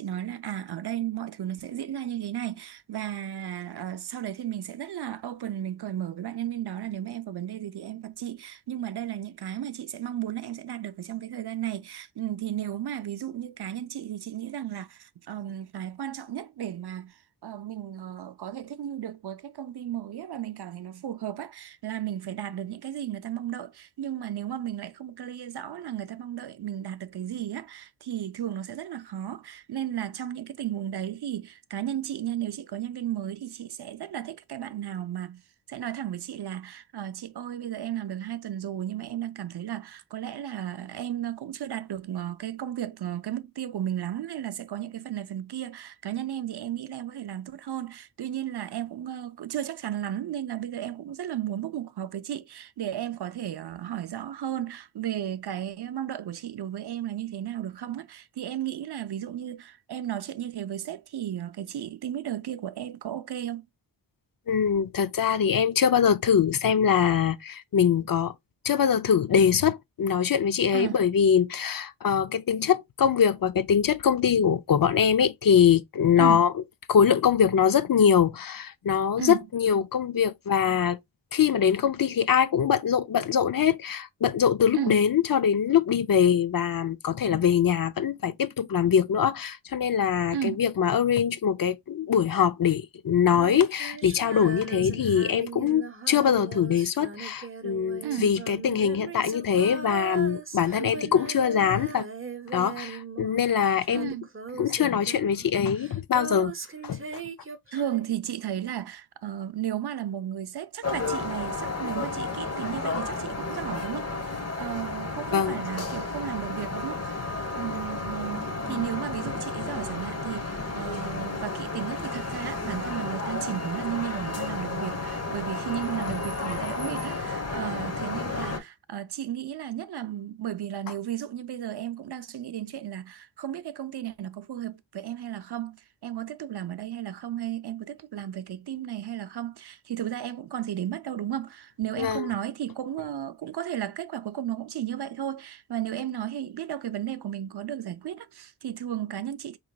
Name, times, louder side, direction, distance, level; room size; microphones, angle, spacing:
voice 1, 0.0-35.4 35.7-63.6 70.7-71.0 76.2-76.5 79.2-79.4 84.7-84.9 90.3-90.6 98.0-98.3 100.8-101.0 103.9-104.3 107.7-149.6, right 11 dB, 60° right, 0.5 m, -34 dB
voice 2, 64.5-68.3 68.6-76.5 76.9-81.0 81.3-102.1 102.5-104.1 104.6-106.5 106.8-107.2 115.3-115.6 142.0-142.3, left 8 dB, 50° left, 0.5 m, -23 dB
Female singing, 93.2-103.6 103.8-108.3, right 5 dB, 30° right, 0.8 m, -39 dB
sound 1, 110.8-128.6, left 3 dB, 35° left, 1.1 m, -32 dB
4.9 x 3.1 x 2.3 m
cardioid pair, 50°, 45 cm